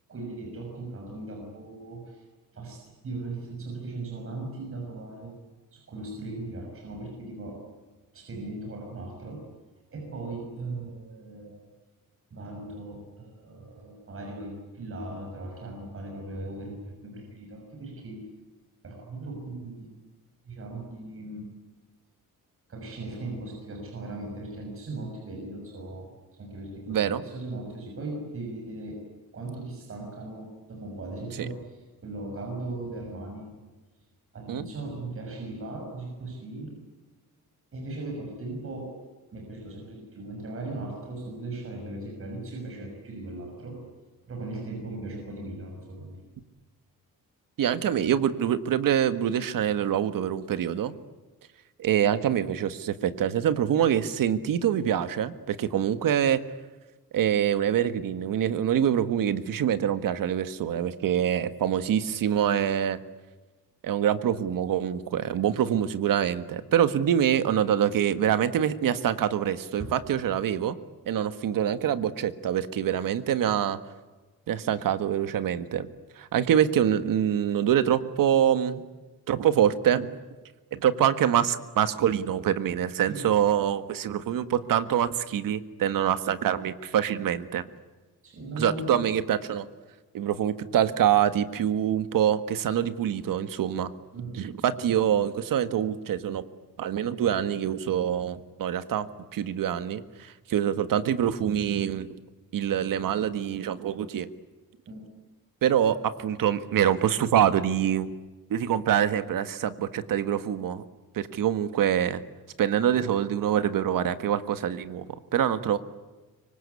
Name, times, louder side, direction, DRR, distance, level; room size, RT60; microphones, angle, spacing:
voice 1, 0.1-2.2 2.5-5.3 5.7-7.6 8.1-9.4 9.9-11.6 12.3-18.2 18.8-19.9 20.4-21.5 22.7-29.0 29.3-33.5 34.3-36.7 37.7-38.9 39.3-43.8 44.3-46.2 65.7-65.8 69.8-69.9 83.1-83.3 88.2-89.1 94.1-94.3 94.6-94.8 104.9-105.0, right 2 dB, 40° right, 0 dB, 6.6 m, -38 dB
voice 2, 26.9-27.2 34.5-34.7 47.6-50.9 51.8-56.4 57.1-63.0 63.8-70.8 71.1-73.8 74.5-75.9 76.2-78.8 79.3-80.1 80.7-87.6 88.6-89.7 90.1-93.9 94.3-96.4 96.8-102.1 102.5-104.3 105.6-108.1 108.5-110.8 111.1-112.2 112.6-115.1 115.3-115.8, right 9 dB, 70° right, 11 dB, 1.7 m, -25 dB
25.0 x 24.5 x 8.4 m, 1.2 s
wide cardioid pair, 165°, 35 cm